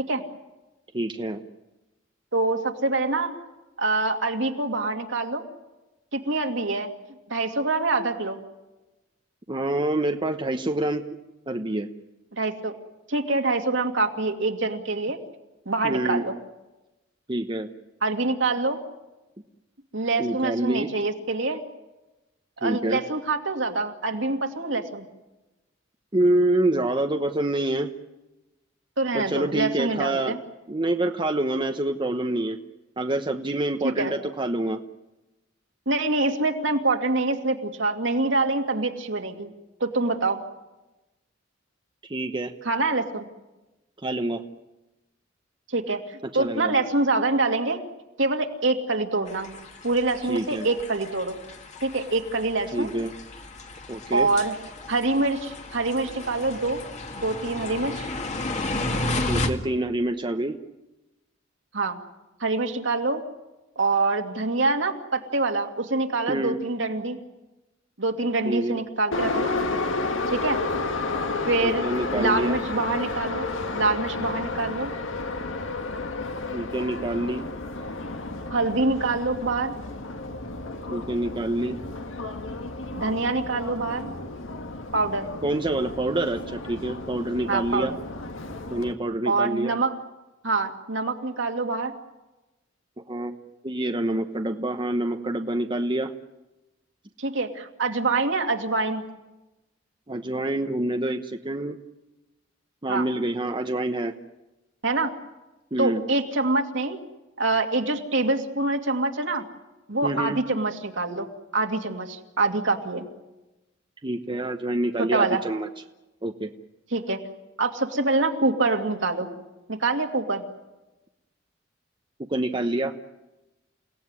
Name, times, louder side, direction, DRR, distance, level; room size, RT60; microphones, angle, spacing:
voice 1, 0.9-1.4 9.5-11.0 11.5-11.9 15.8-16.2 17.3-17.7 20.2-20.9 22.6-23.0 26.1-27.9 29.1-30.3 30.7-32.6 33.0-34.8 42.1-42.5 44.0-44.4 46.3-46.7 50.3-50.7 52.7-53.1 53.9-54.3 59.3-60.6 66.3-66.6 68.4-68.8 71.6-72.6 76.5-77.4 80.9-81.8 85.4-87.9 88.7-89.7 93.1-93.4 93.6-96.1 100.1-101.8 102.8-104.1 105.7-106.0 110.0-110.4 114.0-115.7 116.2-116.5 122.3-122.9, right 1 dB, 25° right, 5 dB, 1.0 m, -26 dB
voice 2, 2.3-3.3 3.8-5.4 6.1-6.9 7.3-8.4 12.3-12.7 13.1-15.2 15.7-16.3 18.0-18.8 19.9-21.6 22.6-25.1 29.0-30.4 33.8-34.1 35.9-39.5 39.8-40.4 42.6-43.2 45.7-47.8 48.2-49.5 49.8-51.4 51.8-52.9 54.1-54.5 54.9-56.8 57.2-58.1 61.7-62.0 62.4-63.2 63.8-67.2 68.0-69.5 70.3-70.6 71.4-74.9 78.5-79.7 82.9-84.1 84.9-85.3 87.5-88.0 89.3-89.9 90.4-91.9 97.2-99.0 102.9-103.1 104.8-105.1 105.8-107.0 107.4-109.4 109.9-111.3 111.5-113.1 115.0-115.4 116.9-117.2 117.6-119.3 119.7-120.4, right 3 dB, 70° right, 4 dB, 2.5 m, -25 dB
sound 1, 49.3-59.5, left 2 dB, 35° left, 2.1 m, -33 dB
Subway metro underground, 69.1-88.9, left 3 dB, 85° left, 1.9 m, -32 dB
29.5 x 17.5 x 9.8 m, 1.0 s
head